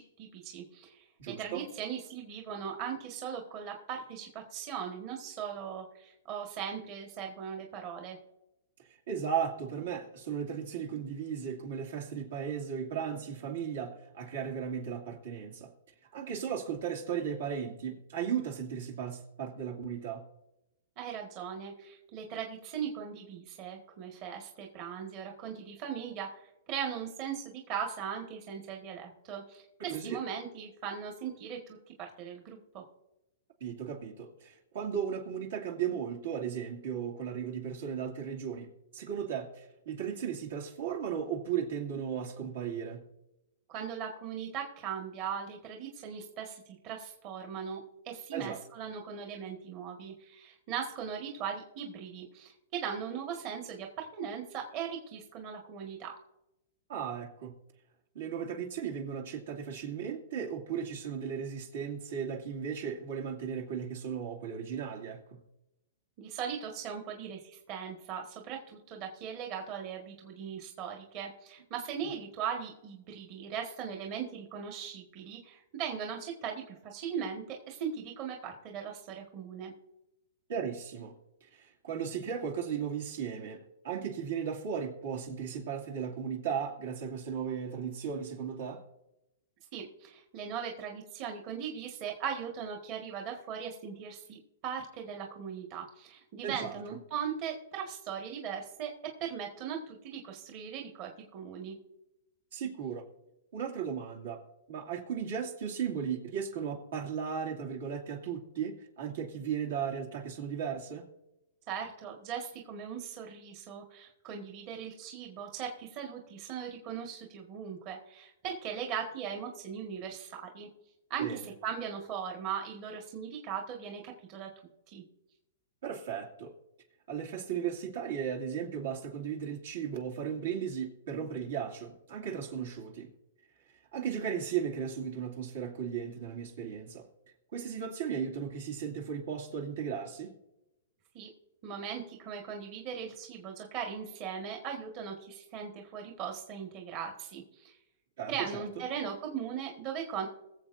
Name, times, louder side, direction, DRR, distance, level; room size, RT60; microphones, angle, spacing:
voice 1, 0.0-8.2 21.0-32.8 43.7-47.8 48.1-56.1 66.2-79.7 89.7-94.4 94.6-98.9 99.2-101.7 111.7-120.7 121.1-124.5 124.9-125.0 141.1-141.3 141.6-147.7 148.3-150.3, right 7 dB, 40° right, 2 dB, 1.7 m, -39 dB
voice 2, 1.2-1.6 9.1-15.7 16.1-20.2 29.9-30.2 33.6-43.0 48.3-48.6 56.9-57.5 58.1-65.4 80.5-81.2 81.4-88.8 96.4-96.7 102.5-103.0 103.5-104.4 104.7-111.0 121.2-121.4 125.8-126.5 127.1-133.1 133.9-137.1 137.5-140.3 148.2-148.6, right 7 dB, 70° right, 0 dB, 2.3 m, -36 dB
22.0 x 7.4 x 2.6 m, 0.90 s
hypercardioid pair, 135°, 0 cm